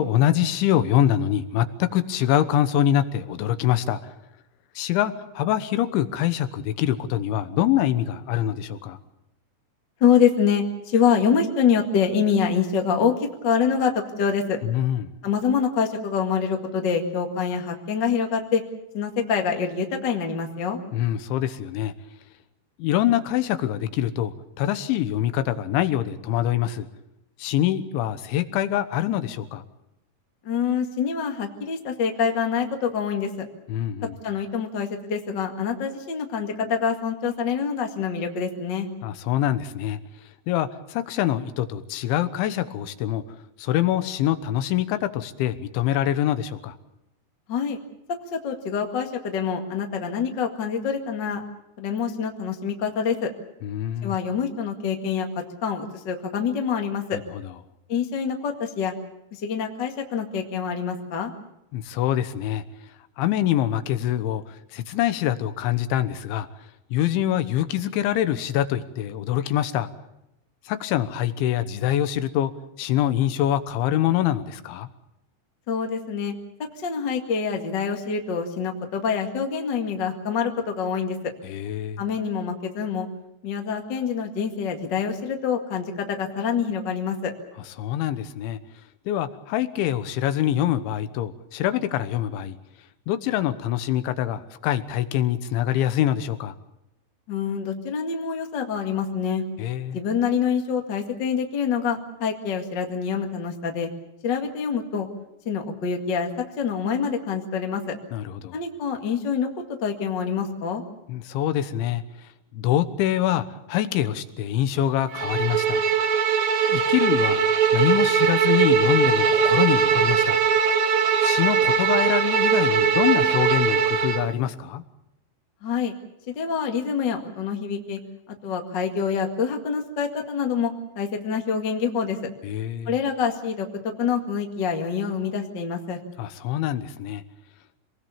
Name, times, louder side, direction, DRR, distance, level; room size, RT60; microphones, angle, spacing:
voice 1, 0.0-4.1 4.8-9.0 14.6-15.1 20.9-21.9 22.8-26.9 27.4-29.6 33.7-34.2 39.0-40.0 40.5-43.2 43.6-46.8 53.6-54.2 57.1-57.4 61.7-62.6 63.2-64.4 64.7-66.5 66.9-69.9 70.7-72.5 72.8-74.9 81.4-82.0 87.8-88.6 89.1-92.6 93.1-96.5 99.6-100.0 108.1-108.6 111.1-112.0 112.5-115.8 116.7-117.4 117.7-120.4 121.2-124.8 132.4-132.9 136.2-137.2, left 12 dB, 85° left, 10 dB, 3.5 m, -24 dB
voice 2, 10.0-14.6 15.2-18.6 18.9-20.8 30.4-33.3 34.2-38.9 47.5-47.8 48.1-51.4 51.8-53.3 54.0-57.2 57.9-58.9 59.4-61.3 75.7-76.3 76.8-81.2 82.0-83.1 83.4-87.3 97.3-99.4 99.9-103.9 104.2-105.1 105.4-106.3 106.6-107.9 108.5-109.5 109.8-110.8 125.6-125.9 126.3-128.0 128.4-132.2 132.8-136.0, left 6 dB, 40° left, 3 dB, 1.5 m, -25 dB
Bowed string instrument, 115.1-124.3, right 6 dB, 65° right, 1.7 m, -20 dB
26.5 x 19.5 x 7.1 m, 0.86 s
omnidirectional pair, 5.3 m